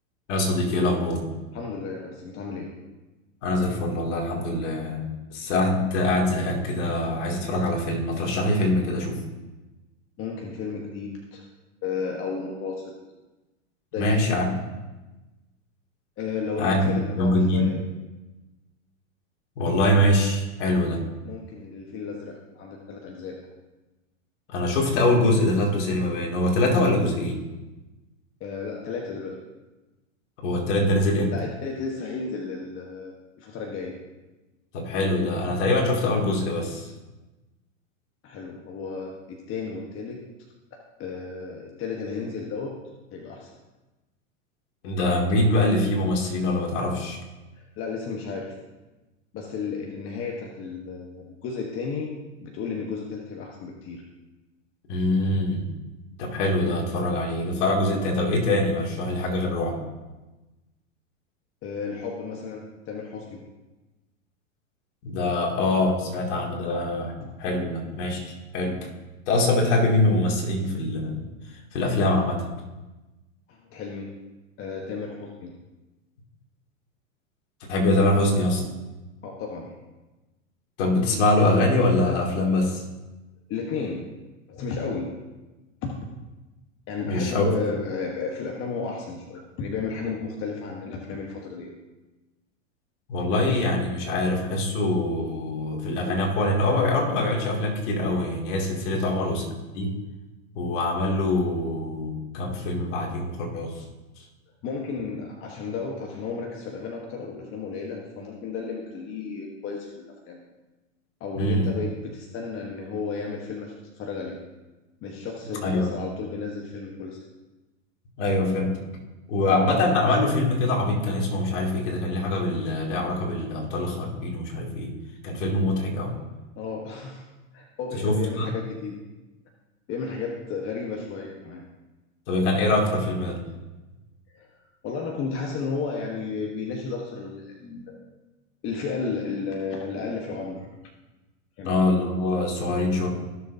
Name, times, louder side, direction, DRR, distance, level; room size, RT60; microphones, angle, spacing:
voice 1, 0.3-1.2 3.4-9.2 14.0-14.5 16.6-17.6 19.6-21.0 24.5-27.4 30.4-31.3 34.7-36.9 44.8-47.2 54.9-55.7 56.2-59.8 65.0-67.1 67.4-68.8 69.3-71.2 71.7-72.4 77.6-78.6 80.8-82.8 87.0-87.7 93.1-99.4 99.7-99.9 100.5-103.8 104.2-104.3 111.4-111.7 115.6-115.9 118.2-118.8 119.3-124.9 125.2-126.2 127.9-128.5 132.3-133.4 141.6-143.1, left 1 dB, 60° left, 0 dB, 2.7 m, -24 dB
voice 2, 1.5-2.7 10.2-11.4 11.8-12.9 13.9-14.2 16.2-17.8 21.2-23.4 28.4-29.3 31.3-33.9 38.2-40.2 40.7-42.8 43.1-43.5 47.6-48.5 49.3-52.1 52.4-54.0 61.6-63.4 73.5-74.1 74.6-75.5 79.2-79.8 83.5-84.0 84.5-85.2 85.8-85.9 86.9-91.7 98.9-99.2 104.6-110.4 111.2-114.4 115.0-117.2 126.6-127.2 127.5-129.0 129.9-131.6 134.3-134.5 134.8-138.0 138.6-140.6 141.6-141.8, left 5 dB, 30° left, 0 dB, 1.3 m, -33 dB
16.5 x 6.8 x 2.8 m, 1.1 s
hypercardioid pair, 115°, 40 cm